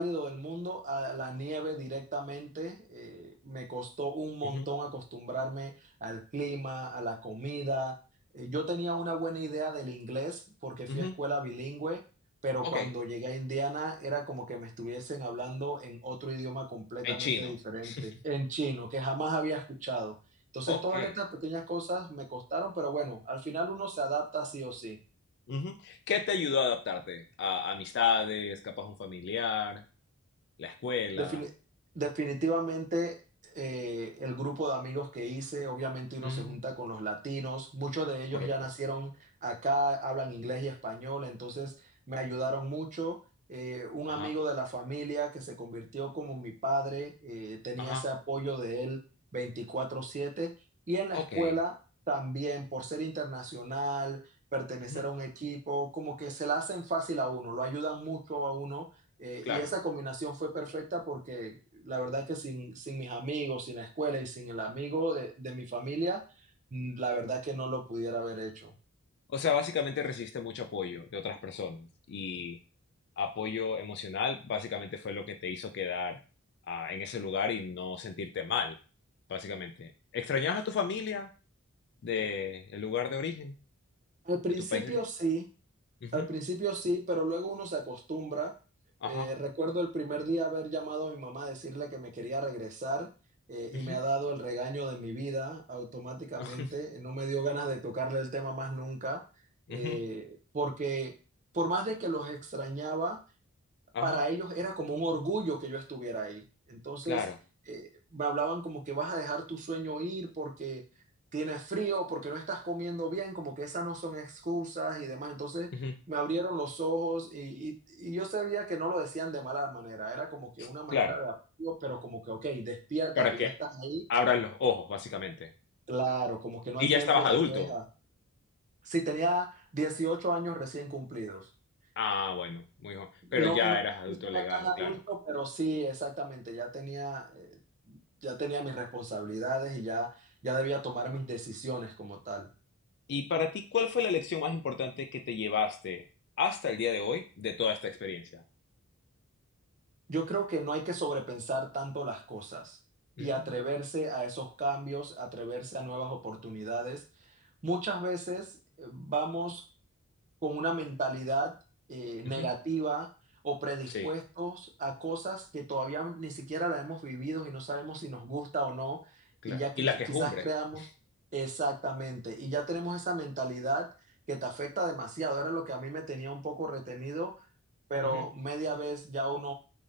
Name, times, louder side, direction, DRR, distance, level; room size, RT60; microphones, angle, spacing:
voice 1, 0.0-5.7 6.0-7.9 8.3-12.0 12.4-20.1 20.5-25.0 31.2-31.5 31.9-33.2 33.4-41.7 42.1-43.2 43.5-49.0 49.3-50.5 50.9-51.8 52.1-54.2 54.5-58.9 59.2-66.2 66.7-68.7 84.2-85.5 86.1-88.5 89.1-93.1 93.5-99.2 99.7-101.1 101.5-103.2 104.0-106.4 106.7-107.2 107.7-110.8 111.3-115.7 116.1-121.3 121.6-123.5 123.8-124.0 125.9-127.8 128.8-131.5 133.2-133.8 134.1-137.6 137.9-140.1 140.4-142.5 150.1-152.8 153.2-157.0 157.6-158.5 158.8-159.6 160.4-161.5 161.9-163.1 163.4-169.0 169.5-169.9 170.2-170.9 171.3-173.9 174.3-177.4 177.9-179.5, right 2 dB, 35° right, 5 dB, 0.6 m, -34 dB
voice 2, 17.0-17.5 17.8-18.1 20.7-21.1 25.5-29.8 30.6-31.4 36.2-36.6 38.3-38.5 44.1-44.3 47.8-48.0 51.1-51.5 54.9-55.0 59.5-59.6 69.3-72.6 73.2-76.2 76.7-78.8 79.3-81.3 82.0-83.5 84.7-84.8 86.0-86.3 89.0-89.3 93.7-94.0 96.4-96.7 99.7-100.0 103.9-104.2 107.1-107.4 115.7-115.9 120.9-121.1 123.2-123.5 124.1-125.5 126.8-127.7 132.0-134.9 143.1-146.0 146.4-148.4 153.2-153.4 162.3-162.5 163.9-164.1 169.4-170.4 178.0-178.2, left 6 dB, 55° left, 6 dB, 0.4 m, -32 dB
3.3 x 2.6 x 3.7 m, 0.34 s
head